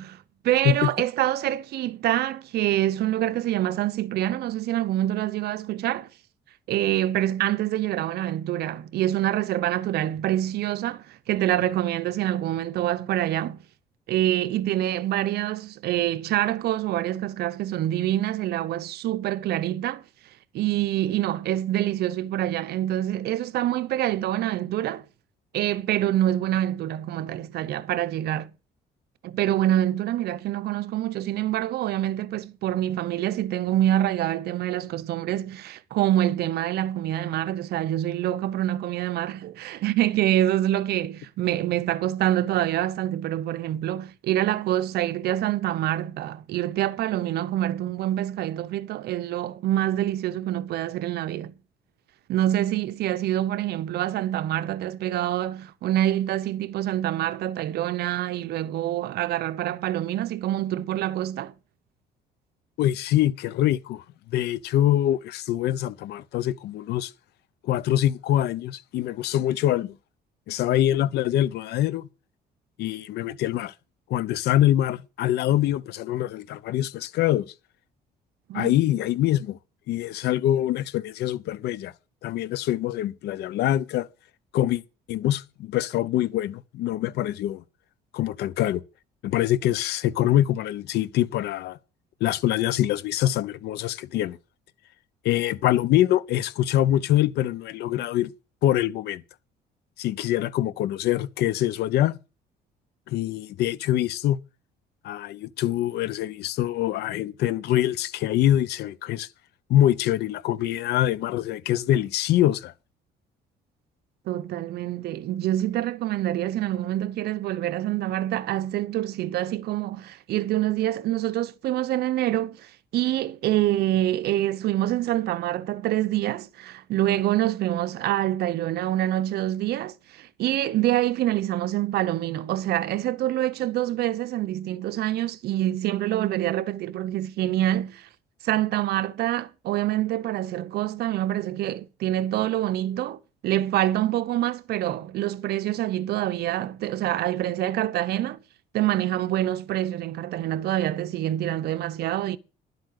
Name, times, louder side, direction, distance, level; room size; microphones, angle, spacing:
voice 1, 0.0-6.1 6.7-13.6 14.1-20.0 20.5-25.0 25.5-28.5 29.2-51.5 52.3-61.5 78.5-78.7 114.3-138.1 138.4-148.4 148.7-152.4, right 13 dB, 70° right, 0.9 m, -26 dB
voice 2, 62.8-67.1 67.6-70.0 70.5-72.1 72.8-73.7 74.1-77.5 78.5-79.6 79.9-81.9 82.2-84.1 84.5-84.8 85.1-87.6 88.1-88.8 89.2-91.8 92.2-94.4 95.2-98.3 98.6-99.2 100.0-102.2 103.1-104.4 105.0-109.3 109.7-112.7, left 13 dB, 75° left, 0.9 m, -24 dB
11.5 x 8.0 x 6.7 m
cardioid pair, 110°, 17 cm